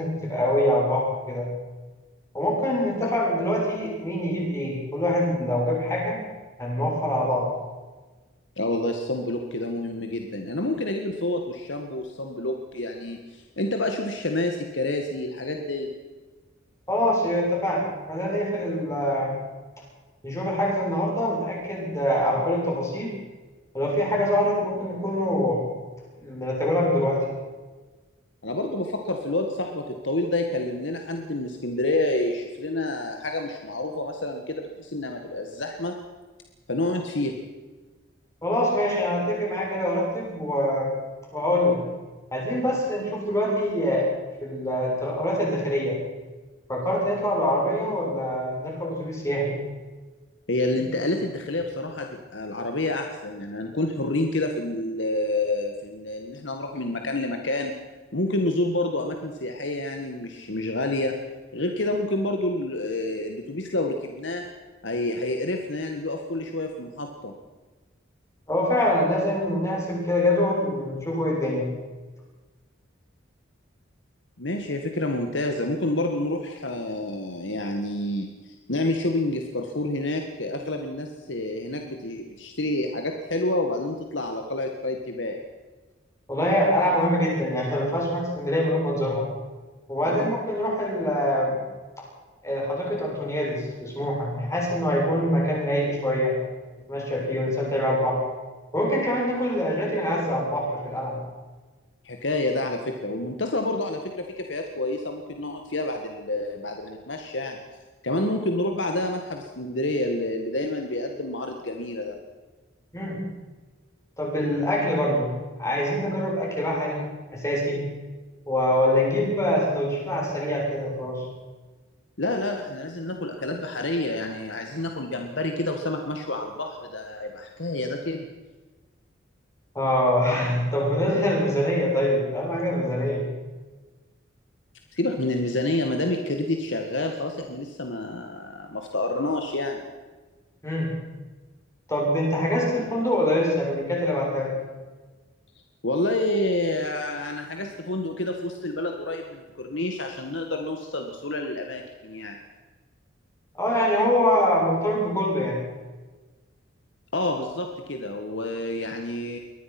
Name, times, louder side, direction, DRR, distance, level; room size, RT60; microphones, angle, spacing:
voice 1, 0.0-1.5 2.3-6.2 6.6-7.5 16.9-19.4 20.2-23.1 23.7-25.6 26.2-27.2 38.4-40.9 41.3-41.8 42.3-44.1 44.4-46.0 46.7-49.6 68.5-71.7 86.3-89.3 89.9-91.6 92.4-96.4 96.9-98.2 98.7-101.2 112.9-113.2 114.2-115.3 115.6-117.0 117.3-117.8 118.5-121.2 129.7-133.2 140.6-140.9 141.9-144.6 153.5-155.6, left 1 dB, 15° left, -3 dB, 7.7 m, -24 dB
voice 2, 8.6-15.9 28.4-35.9 36.7-37.4 50.5-57.7 58.1-61.1 61.5-64.4 64.8-67.3 74.4-85.4 90.0-90.4 102.0-107.6 108.0-112.2 122.2-128.3 134.9-139.8 145.8-152.4 157.1-159.4, left 2 dB, 70° left, 4 dB, 1.9 m, -28 dB
23.5 x 19.0 x 6.1 m, 1.3 s
head